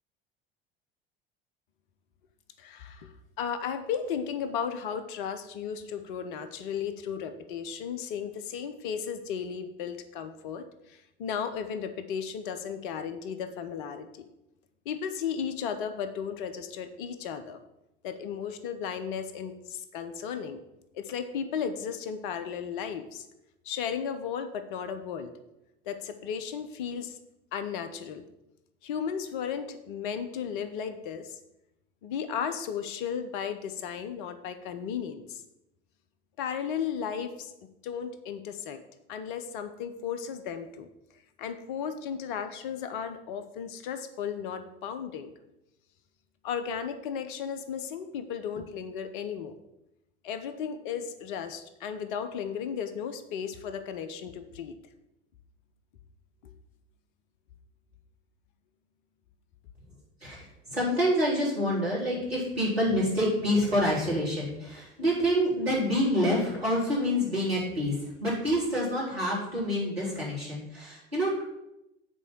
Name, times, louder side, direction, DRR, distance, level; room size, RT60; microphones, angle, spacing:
voice 1, 2.6-3.1 3.4-14.3 14.8-17.6 18.0-20.6 20.9-23.3 23.6-25.3 25.9-27.2 27.5-28.2 28.8-31.4 32.0-35.4 36.4-37.5 37.8-38.8 39.1-40.9 41.4-45.3 46.4-49.5 50.2-54.7 56.4-56.5, left 7 dB, 55° left, 10 dB, 1.0 m, -35 dB
voice 2, 60.2-71.4, equal, 85° right, -8 dB, 3.9 m, -27 dB
8.6 x 4.6 x 6.7 m, 0.89 s
figure-of-eight pair, 70°, 30 cm